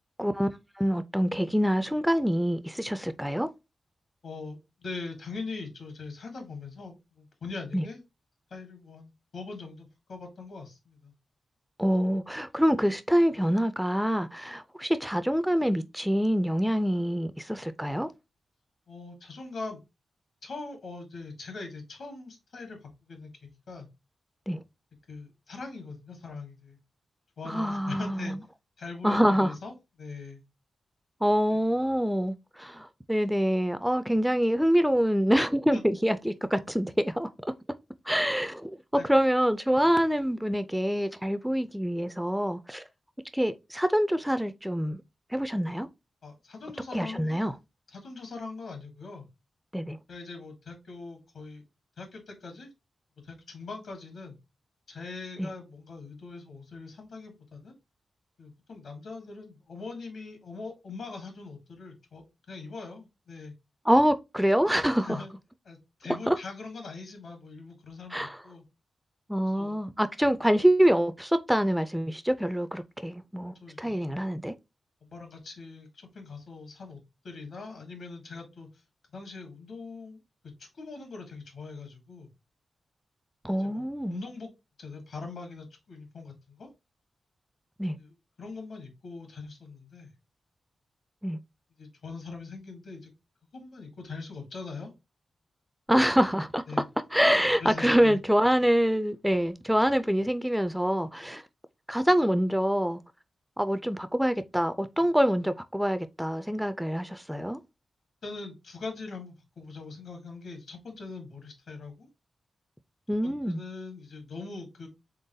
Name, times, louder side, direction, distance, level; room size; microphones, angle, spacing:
voice 1, 0.2-0.5 0.8-3.5 7.7-7.8 11.8-18.1 24.5-24.6 27.5-28.4 29.0-29.5 31.2-37.3 38.1-38.8 39.0-42.8 43.3-45.0 45.3-45.9 46.9-47.5 49.7-50.0 55.4-55.5 63.9-65.2 66.3-66.4 68.1-68.4 69.3-74.5 83.4-84.2 87.8-88.0 91.2-91.4 95.9-96.6 97.1-101.4 101.9-103.0 103.6-107.6 113.1-113.6, equal, 5° right, 0.3 m, -25 dB
voice 2, 4.2-8.0 8.5-11.1 18.9-19.8 20.4-23.9 25.1-26.8 27.4-28.4 28.8-30.4 31.5-31.7 35.7-35.8 39.0-39.1 46.2-47.4 47.9-49.3 50.1-51.6 52.0-52.7 53.2-54.4 54.9-57.7 58.4-63.5 65.0-65.3 65.6-68.6 69.5-69.8 73.6-74.2 75.0-78.7 79.1-80.2 80.4-82.3 83.6-84.5 84.8-86.7 88.0-90.1 91.8-93.1 93.5-94.9 96.7-96.8 97.6-98.2 108.2-112.1 113.2-114.9, left 4 dB, 75° left, 1.5 m, -42 dB
3.8 x 3.7 x 2.6 m
cardioid pair, 90°, 0 cm